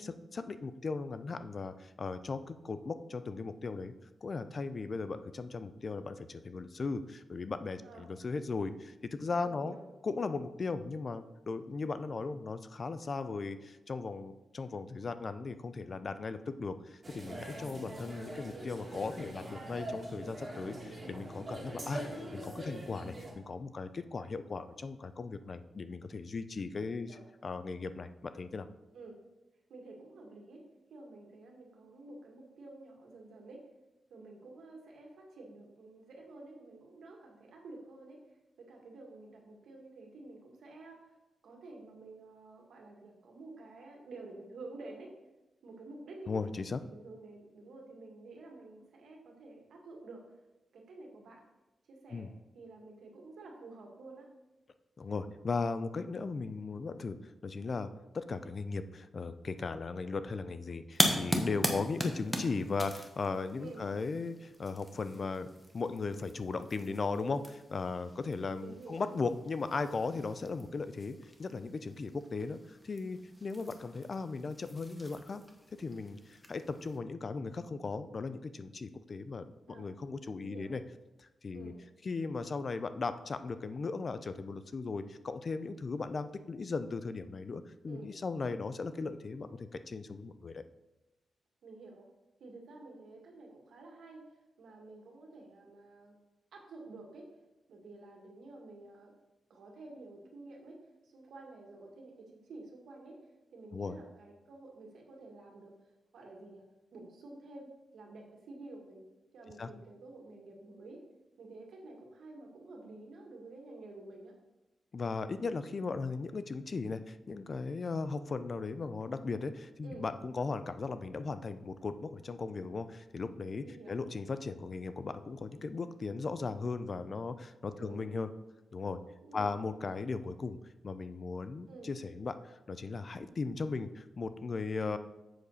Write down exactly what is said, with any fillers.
xác xác định mục tiêu nó ngắn hạn và, ờ, cho cái cột mốc cho từng cái mục tiêu đấy. Có nghĩa là thay vì bây giờ bạn cứ chăm chăm mục tiêu là bạn phải trở thành một luật sư, bởi vì bạn bè trở thành luật sư hết rồi, thì thực ra nó cũng là một mục tiêu, nhưng mà đối như bạn đã nói, đúng không? Nó khá là xa vời trong vòng trong vòng thời gian ngắn thì không thể là đạt ngay lập tức được. Thế thì mình hãy cho bản thân những cái mục tiêu mà có thể đạt được ngay trong thời gian sắp tới để mình có cảm giác là, à, mình có cái thành quả này, mình có một cái kết quả hiệu quả ở trong cái công việc này để mình có thể duy trì cái, ờ, nghề nghiệp này. Bạn thấy thế nào? Ừm, mình thấy cũng hợp lý ấy. Khi mà mình thấy là mình có một cái mục tiêu nhỏ dần dần ấy, rồi mình cũng, ơ, sẽ phát triển được, ừm, dễ hơn ấy, và mình cũng đỡ cảm thấy áp lực hơn ấy. Với cả cái việc mà mình đặt mục tiêu như thế thì mình cũng sẽ có thể mà mình, ờ, gọi là gì nhỉ, có một cái điều để mình hướng đến ấy, một cái mục đích ấy, Đúng rồi, chính xác. để mình hướng đến. Đúng rồi, thì mình nghĩ là mình sẽ có thể áp dụng được cái cách này của bạn chia sẻ Ừm. thì là mình thấy cũng rất là phù hợp luôn á. Đúng rồi. Và một cách nữa mà mình muốn bạn thử đó chính là tất cả các nghề nghiệp, ờ, kể cả là ngành luật hay là ngành gì thì đều có những cái chứng chỉ và, ờ, những Ừm, cái, ờ, học phần mà mọi người phải chủ động tìm đến nó, đúng không? Ờ, có thể là đúng không rồi. bắt buộc nhưng mà ai có thì đó sẽ là một cái lợi thế, nhất là những cái chứng chỉ quốc tế nữa. Thì nếu mà bạn cảm thấy, à, mình đang chậm hơn những người bạn khác, thế thì mình hãy tập trung vào những cái mà người khác không có, đó là những cái chứng chỉ quốc tế mà mọi người không có chú ý đến Hiểu. này. Thì Ừm, khi mà sau này bạn đạp chạm được cái ngưỡng là trở thành một luật sư rồi, cộng thêm những thứ bạn đang tích lũy dần từ thời điểm này nữa, thì mình nghĩ ừm. sau này đó sẽ là cái lợi thế bạn có thể cạnh tranh so với mọi người đấy. Mình hiểu. Thì thực ra mình thấy cách này cũng khá là hay, mà mình cũng có thể là mà áp dụng được ấy. Bởi vì là nếu như mà mình, ờ, có thêm nhiều cái kinh nghiệm ấy, xung quanh này, rồi có thêm những cái chứng chỉ xung quanh ấy, thì mình Đúng nghĩ rồi, là cái cơ hội mình sẽ có thể làm được, gọi là gì nhỉ? Bổ sung thêm, làm đẹp cái xê vê của mình khi mà chính mình xác. tìm kiếm cơ hội nghề nghiệp mới ấy. Mình thấy cái cách này cũng hay mà cũng hợp lý nữa đối với cái ngành nghề của mình á. Và ít nhất là khi mà bạn hoàn thành những cái chứng chỉ này, những cái, ơ, học phần nào đấy mà nó đặc biệt ấy, thì Ừm, bạn cũng có hoàn cảm giác là mình đã hoàn thành một cột mốc ở trong công việc, đúng không? Thì lúc đấy cái lộ hiểu. trình phát triển của nghề nghiệp của bạn cũng có những cái bước tiến rõ ràng hơn và nó nó tường Ừm, minh hơn. Đúng rồi. cũng Và đúng. một cái điều cuối cùng mà mình muốn Ừm, chia sẻ với bạn đó chính là hãy tìm cho mình một người, ờ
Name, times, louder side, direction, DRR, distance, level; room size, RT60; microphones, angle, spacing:
voice 1, 0.0-3.9 4.2-9.7 10.0-27.1 27.4-28.7 46.3-46.8 52.1-52.3 55.0-65.5 65.7-75.4 75.8-80.8 81.2-81.7 82.0-90.6 103.7-104.0 109.6-109.7 114.9-128.3 128.7-129.0 129.3-130.6 130.8-135.0, left 4 dB, 45° left, 11 dB, 0.5 m, -37 dB
voice 2, 9.4-9.9 27.0-27.3 28.9-29.2 29.7-30.6 30.9-33.6 34.1-38.2 38.6-41.1 41.4-45.1 45.6-46.4 46.8-50.2 50.7-51.4 51.9-54.3 63.6-63.9 68.6-69.1 79.7-79.9 80.4-80.8 81.5-81.8 87.9-88.1 91.6-92.1 92.4-94.2 94.6-96.1 96.5-97.3 97.7-99.1 99.5-103.2 103.5-105.7 106.1-106.6 106.9-109.0 109.3-111.0 111.4-114.3 119.8-120.0 123.6-124.0 127.7-128.0 129.2-129.6 131.7-131.9, right 2 dB, 85° right, 0 dB, 1.9 m, -50 dB
sound 1, 17.0-23.3, right 1 dB, 35° right, 2.5 m, -43 dB
sound 2, 60.9-77.0, equal, 5° left, 1.2 m, -39 dB
7.7 x 6.6 x 4.1 m, 1.0 s
cardioid pair, 95°, 0 cm